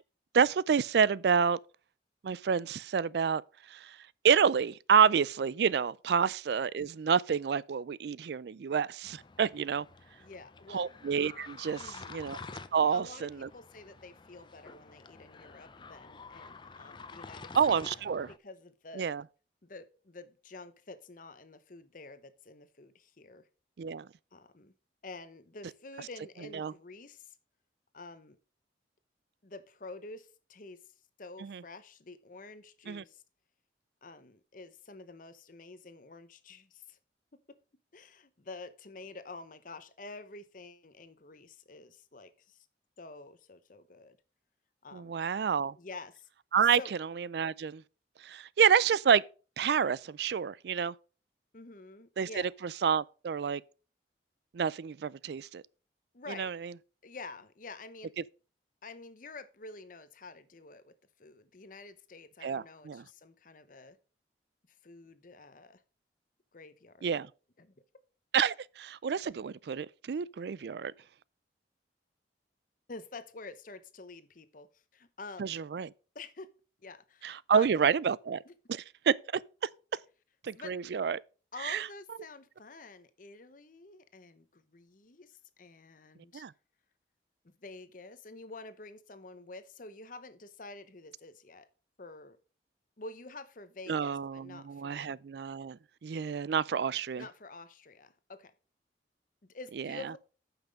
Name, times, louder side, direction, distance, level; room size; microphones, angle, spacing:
voice 1, 0.3-1.6 2.2-3.4 3.7-4.0 4.2-9.9 10.7-12.4 12.7-13.5 17.5-18.3 19.0-19.2 23.8-24.1 26.5-26.7 31.4-31.6 32.9-33.0 44.9-45.7 46.5-47.8 48.2-49.2 49.6-50.9 52.2-52.3 52.6-53.6 54.5-55.6 56.4-56.7 62.4-63.0 67.0-67.3 68.3-70.9 75.4-75.9 77.2-78.4 78.7-79.4 80.4-81.2 81.6-81.9 86.3-86.5 93.9-97.3 99.8-100.0, right 7 dB, 65° right, 0.4 m, -29 dB
sound 1, 9.0-18.4, left 4 dB, 25° left, 0.5 m, -49 dB
voice 2, 10.2-10.9 11.7-12.2 12.9-17.8 18.3-19.1 19.6-23.5 24.3-24.7 25.0-27.4 27.9-28.4 29.4-30.8 31.2-33.2 34.0-37.0 37.3-37.6 37.9-42.7 43.0-44.2 44.8-45.1 45.7-46.3 46.6-46.9 51.5-52.5 56.1-56.5 57.0-58.1 58.8-60.9 61.2-64.0 64.8-65.8 66.5-67.1 67.6-67.7 72.9-74.7 74.9-75.6 76.1-76.5 76.8-77.7 78.4-78.5 80.5-80.8 81.5-86.4 87.4-91.7 92.0-92.4 93.0-95.1 97.2-98.5 99.4-100.2, left 3 dB, 50° left, 0.9 m, -48 dB
8.8 x 5.9 x 5.1 m
head